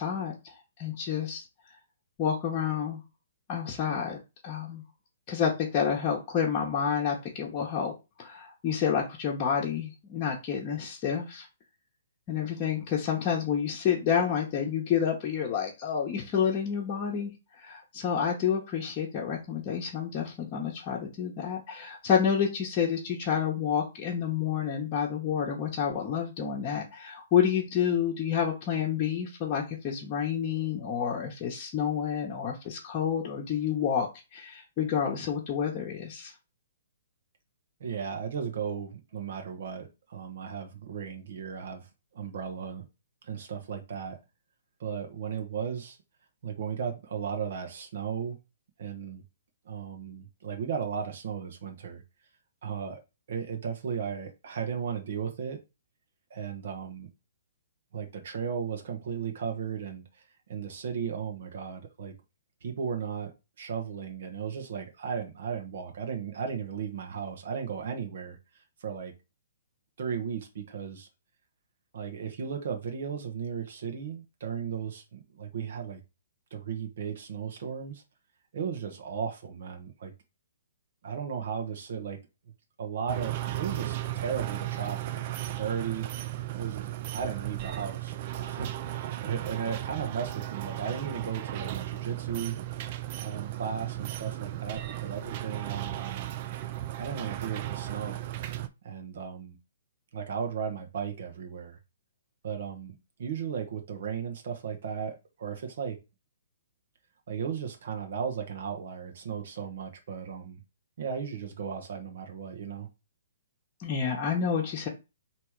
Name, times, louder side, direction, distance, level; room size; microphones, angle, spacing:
voice 1, 0.0-1.4 2.2-3.0 3.5-4.8 5.3-7.9 8.2-11.5 12.3-36.3 113.8-114.9, left 7 dB, 30° left, 1.0 m, -29 dB
voice 2, 37.8-42.8 43.2-44.2 44.8-46.0 46.4-48.4 48.8-49.2 49.6-52.0 52.6-53.0 53.3-55.6 56.3-57.1 57.9-62.1 62.6-63.3 63.6-69.1 70.0-71.1 71.9-76.0 76.5-78.0 78.5-80.1 81.0-82.2 82.8-85.3 85.6-92.6 93.2-96.4 97.0-98.2 98.8-99.6 100.1-101.8 102.4-106.0 107.3-110.6 111.0-112.9, right 7 dB, 60° right, 1.1 m, -35 dB
sound 1, 83.1-98.7, right 14 dB, 45° right, 0.4 m, -35 dB
3.4 x 3.0 x 4.6 m
hypercardioid pair, 130°, 0 cm